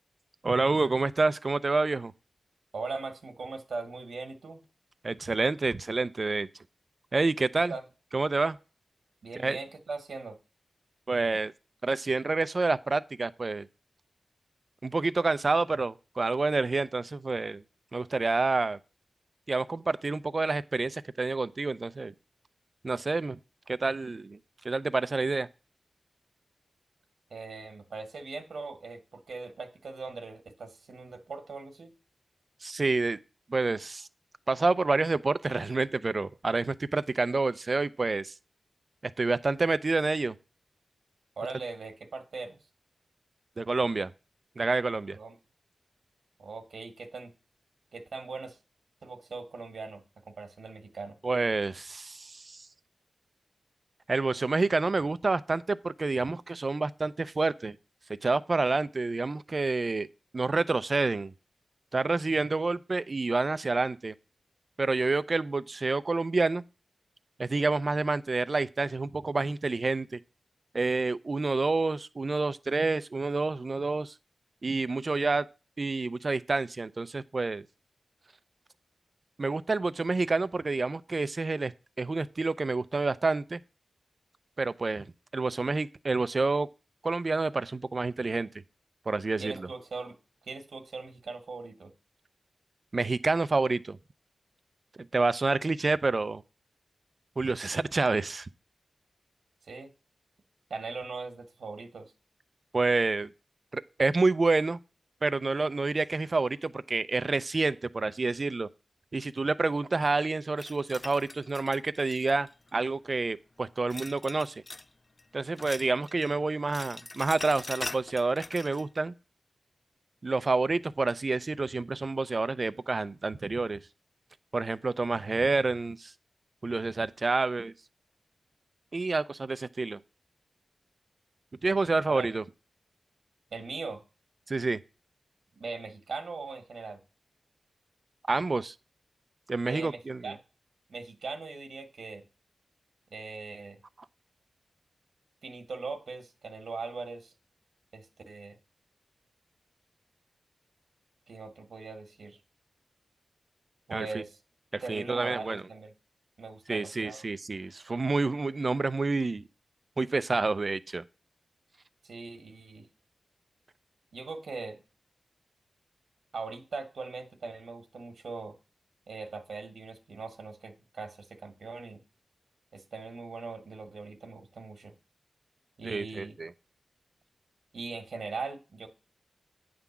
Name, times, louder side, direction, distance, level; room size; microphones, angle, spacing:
voice 1, 0.4-2.1 5.0-6.5 7.1-7.7 8.1-8.6 9.4-9.6 11.1-11.5 11.8-13.7 14.8-17.6 17.9-18.8 19.5-22.1 22.8-23.4 23.7-24.4 24.6-25.5 32.6-33.2 33.5-34.1 34.5-38.3 39.2-40.3 43.6-44.1 44.6-45.2 51.2-52.7 54.1-57.8 58.2-60.1 60.3-61.3 61.9-64.1 64.8-66.6 67.4-70.2 70.7-74.1 74.6-75.5 75.8-77.6 79.4-81.7 82.0-83.6 84.6-85.1 85.3-86.7 87.0-88.5 89.1-89.7 92.9-94.0 95.1-96.4 97.4-98.5 102.7-103.3 103.7-104.8 105.2-108.7 109.1-114.6 115.3-119.1 120.2-123.8 124.5-126.1 126.6-127.7 128.9-130.0 131.6-132.4 134.5-134.8 138.3-138.7 139.5-140.3 153.9-154.2 154.7-155.6 156.7-159.5 160.0-161.0 175.8-176.5, right 3 dB, 45° right, 0.5 m, -28 dB
voice 2, 2.7-4.6 7.7-7.8 9.2-10.4 27.3-32.0 41.4-42.6 45.1-45.4 46.4-47.3 47.9-48.6 49.0-51.1 89.4-90.2 90.4-91.9 99.7-99.9 100.7-102.1 132.1-132.3 133.5-134.0 135.5-137.0 139.7-140.4 140.9-142.2 143.1-143.8 145.4-147.3 147.9-148.6 151.3-152.4 153.9-154.4 154.8-155.9 156.4-157.3 162.0-162.9 164.1-164.8 166.3-168.6 169.1-172.0 172.7-174.9 175.8-176.3 177.7-178.9, right 4 dB, 85° right, 1.5 m, -40 dB
Medal sounds, 110.6-112.7 113.9-114.9 115.2-116.3 116.6-118.9, left 2 dB, 30° left, 0.3 m, -42 dB
9.5 x 3.8 x 7.1 m
wide cardioid pair, 75°, 0 cm